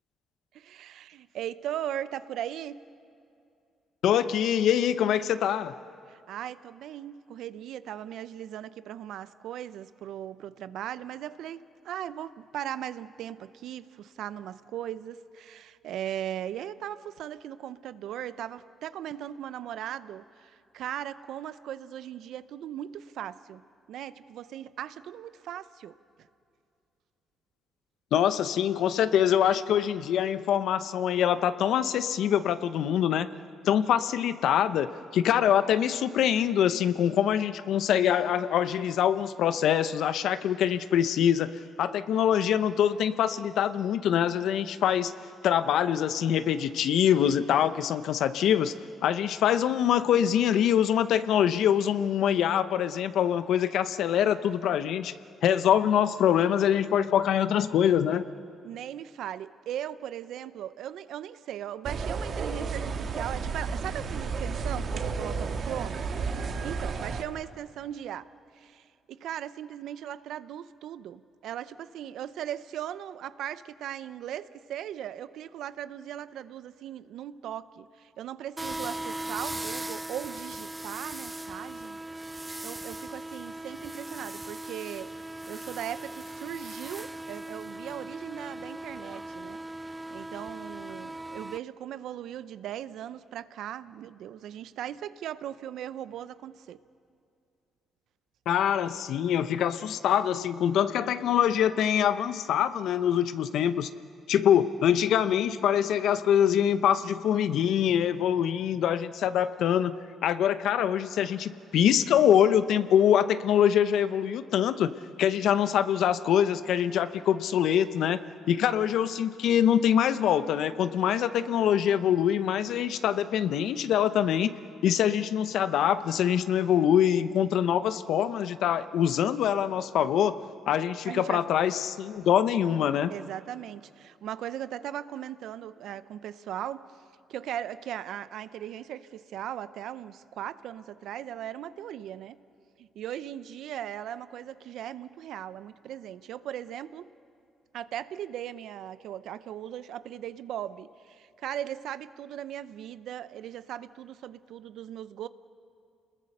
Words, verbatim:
Heitor, tá por aí? Tô aqui, e aí, como é que você tá? Ai, tô bem, correria, tava me agilizando aqui para arrumar as coisas pro, pro trabalho, mas eu falei, ai, vou parar mais um tempo aqui, fuçar numas coisas. É, e aí eu tava fuçando aqui no computador, tava até comentando com meu namorado, cara, como as coisas hoje em dia é tudo muito fácil, né? Tipo, você acha tudo muito fácil. Nossa, sim, com certeza. Eu acho que hoje em dia a informação aí ela tá tão acessível para todo mundo, né? Tão facilitada que, cara, eu até me surpreendo assim com como a gente consegue a- a- agilizar alguns processos, achar aquilo que a gente precisa. A tecnologia no todo tem facilitado muito, né? Às vezes a gente faz trabalhos assim repetitivos e tal, que são cansativos. A gente faz uma coisinha ali, usa uma tecnologia, usa uma I A, por exemplo, alguma coisa que acelera tudo pra gente, resolve nossos problemas e a gente pode focar em outras coisas, né? Nem me fale. Eu, por exemplo, eu nem, eu nem sei, eu baixei uma inteligência artificial, é tipo, sabe aquela extensão que você coloca no Chrome? Então, baixei uma extensão de I A. E, cara, simplesmente ela traduz tudo. Ela, tipo assim, eu seleciono a parte que tá em inglês, que seja, eu clico lá, traduzir, ela traduz, assim, num toque. Eu não preciso acessar o Google ou digitar a mensagem. Eu, eu fico, assim, sempre impressionado, porque eu sou da época que surgiu, eu, eu vi a origem da, da internet, né? Então, eu vejo como evoluiu de dez anos pra cá. Meu Deus, a gente tá isso aqui, ó, para o filme Eu, Robôs acontecer. Cara, sim, eu fico assustado assim com tanto que a tecnologia tem avançado, né, nos últimos tempos. Tipo, antigamente parecia que as coisas iam em passo de formiguinha, evoluindo, a gente se adaptando. Agora, cara, hoje se a gente pisca o olho, o tempo, a tecnologia já evoluiu tanto que a gente já não sabe usar as coisas, que a gente já fica obsoleto, né? E, cara, hoje eu sinto que não tem mais volta, né? Quanto mais a tecnologia evolui, mais a gente está dependente dela também. E se a gente não se adapta, se a gente não evolui, encontra novas formas de estar usando ela a nosso favor, a gente A fica gente para vai. trás sem dó nenhuma, né? Exatamente. Uma coisa que eu até estava comentando eh, com o pessoal, que eu quero que a, a- a inteligência artificial, até uns quatro anos atrás, ela era uma teoria, né? E hoje em dia ela é uma coisa que já é muito real, é muito presente. Eu, por exemplo, até apelidei a minha, a que eu, a que eu uso, eu apelidei de Bob. Cara, ele sabe tudo da minha vida, ele já sabe tudo sobre tudo, dos meus gostos.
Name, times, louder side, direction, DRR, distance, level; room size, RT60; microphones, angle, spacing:
voice 1, 0.5-2.8 6.1-23.6 23.9-26.0 58.6-66.0 66.6-68.3 68.5-82.0 82.6-89.6 90.1-96.8 131.0-131.5 133.1-137.0 137.3-142.4 142.8-147.1 147.7-155.3, right 11 dB, 80° right, 15 dB, 0.6 m, -38 dB
voice 2, 4.0-5.7 28.1-33.3 33.6-41.5 41.8-45.1 45.4-48.7 49.0-55.1 55.4-58.2 98.5-103.9 104.3-114.9 115.2-118.2 118.5-124.5 124.8-130.3 130.7-133.1, left 9 dB, 80° left, 12 dB, 0.8 m, -24 dB
sound 1, 61.8-67.2, right 5 dB, 55° right, 1.7 m, -32 dB
sound 2, 78.6-91.6, right 1 dB, 15° right, 0.5 m, -39 dB
29.5 x 21.0 x 6.6 m, 2.5 s
cardioid pair, 90°, 0 cm